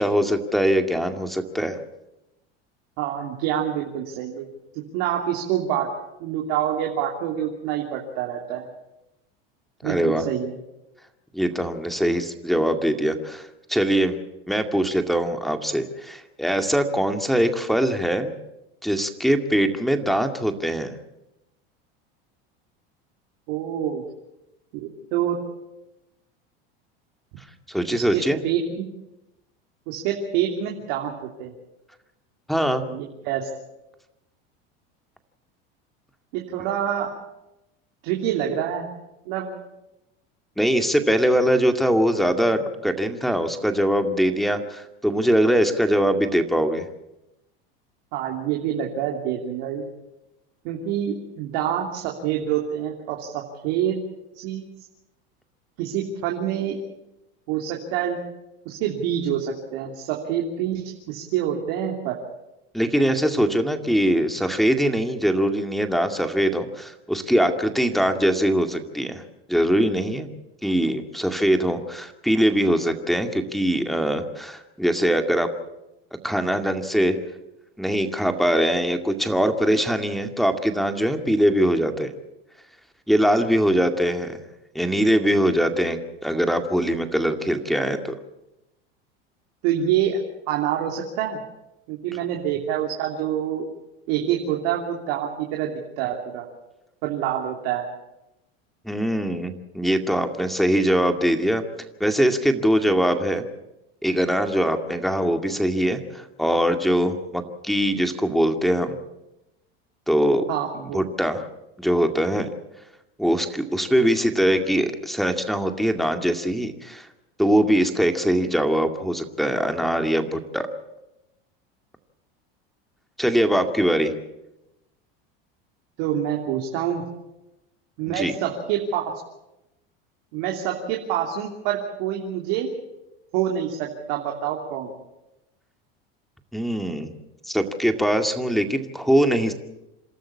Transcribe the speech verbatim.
हो सकता है या ज्ञान हो सकता है। हाँ, ज्ञान बिल्कुल सही है। जितना आप इसको बांट लुटाओगे बांटोगे उतना ही बढ़ता रहता है। अरे बिल्कुल वाह, सही है। ये तो हमने सही जवाब दे दिया। चलिए, मैं पूछ लेता हूँ आपसे। ऐसा कौन सा एक फल है जिसके पेट में दांत होते हैं? ओ, तो सोचिए उसके सोचिए। पेट उसके पेट में दांत होते हैं। हाँ। ये ऐस ये थोड़ा ट्रिकी लग रहा है मतलब। नहीं, इससे पहले वाला जो था वो ज्यादा कठिन था, उसका जवाब दे दिया, तो मुझे लग रहा है इसका जवाब भी दे पाओगे। हाँ, ये भी लग रहा है दे दूंगा ये। क्योंकि दांत सफेद होते हैं और सफेद चीज किसी फल में हो सकता है। उसके बीज हो सकते हैं, सफेद बीज इसके होते हैं पर। लेकिन ऐसे सोचो ना कि सफेद ही नहीं, जरूरी नहीं है दांत सफेद हो। उसकी आकृति दांत जैसे हो सकती है। जरूरी नहीं है कि सफेद हो। पीले भी हो सकते हैं, क्योंकि अ, जैसे अगर आप खाना ढंग से नहीं खा पा रहे हैं या कुछ और परेशानी है तो आपके दांत जो है पीले भी हो जाते हैं। ये लाल भी हो जाते हैं, या नीले भी हो जाते हैं अगर आप होली में कलर खेल के आए तो। तो ये अनार हो सकता है। क्योंकि मैंने देखा है उसका जो एक एक होता है वो दांत की तरह दिखता है पूरा, पर लाल होता है। हम्म, ये तो आपने सही जवाब दे दिया। वैसे इसके दो जवाब है। एक अनार जो आपने कहा वो भी सही है, और जो मक्की जिसको बोलते हैं हम, तो हाँ वो। भुट्टा जो होता है, वो उसकी उसमें भी इसी तरह की संरचना होती है दांत जैसी ही। तो वो भी इसका एक सही जवाब हो सकता है, अनार या भुट्टा। चलिए, अब आपकी बारी। तो मैं पूछता हूँ। मैं जी। सबके पास मैं सबके पास हूँ पर कोई मुझे हो नहीं सकता, बताओ कौन। हम्म, सबके पास हूं लेकिन खो नहीं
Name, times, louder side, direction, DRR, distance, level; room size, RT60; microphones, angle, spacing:
voice 1, 0.0-1.8 9.8-10.2 11.3-14.2 14.5-18.3 18.8-20.9 27.7-28.4 32.5-32.8 40.6-46.9 62.7-69.2 69.5-70.3 70.6-75.5 76.2-77.2 77.8-82.1 83.1-84.4 84.7-88.1 98.9-101.6 102.0-103.4 104.0-109.0 110.1-110.4 110.9-111.5 111.8-112.5 113.2-117.1 117.4-120.7 123.2-124.1 128.1-128.3 136.5-137.1 137.4-139.5, equal, ahead, 6 dB, 2.1 m, -22 dB
voice 2, 3.0-4.4 4.7-5.9 6.2-8.6 9.8-10.5 23.5-24.0 24.7-25.4 27.9-28.9 29.9-31.5 32.9-33.5 36.3-37.1 38.0-38.9 39.2-39.6 48.1-49.8 50.6-54.0 54.3-54.7 55.8-56.8 57.5-58.2 58.6-62.2 89.6-90.2 90.5-91.4 91.9-93.7 94.1-96.5 97.0-97.8 110.5-111.0 126.0-127.0 128.0-129.1 130.3-132.7 133.3-134.9, right 10 dB, 65° right, 0 dB, 3.1 m, -26 dB
27.5 x 13.0 x 8.6 m, 0.94 s
supercardioid pair, 110°, 29 cm